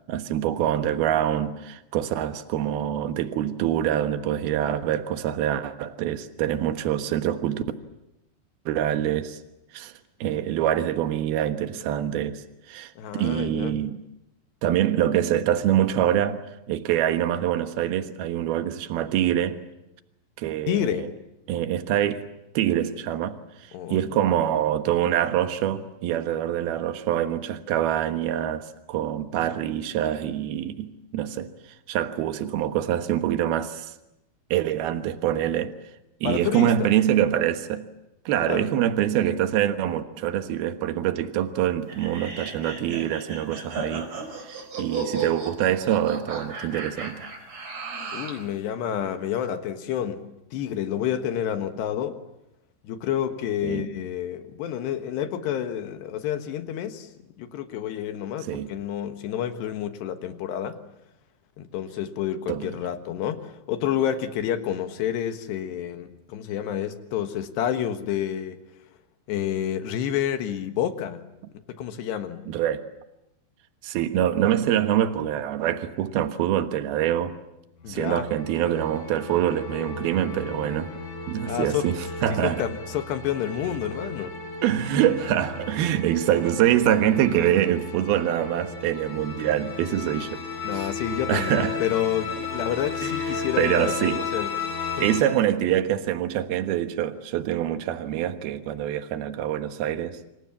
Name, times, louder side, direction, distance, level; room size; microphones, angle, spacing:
voice 1, 0.1-7.6 8.7-9.4 9.7-9.9 10.2-14.0 14.6-19.6 20.4-21.1 21.5-22.2 22.5-31.5 31.9-33.9 34.5-35.7 36.2-37.9 38.3-44.1 44.4-47.2 53.6-53.9 58.5-58.7 62.5-62.8 72.5-72.8 73.8-77.3 77.9-80.9 81.3-82.6 84.6-90.4 91.3-91.8 93.0-93.1 93.6-94.2 95.0-100.2, right 11 dB, 65° right, 2.8 m, -25 dB
voice 2, 13.0-13.8 20.7-21.1 23.7-24.0 36.2-36.9 38.4-38.7 48.1-50.2 50.5-52.2 52.8-57.1 57.4-60.8 61.6-68.6 69.3-71.3 71.7-72.4 77.8-78.3 81.5-81.9 82.4-84.4 90.6-94.5 95.0-95.1, left 10 dB, 70° left, 3.3 m, -29 dB
sound 1, 41.9-48.4, right 4 dB, 35° right, 5.1 m, -35 dB
Suspense Strings (Cinematic), 77.8-95.2, left 4 dB, 45° left, 4.8 m, -34 dB
28.0 x 26.5 x 7.3 m
omnidirectional pair, 5.5 m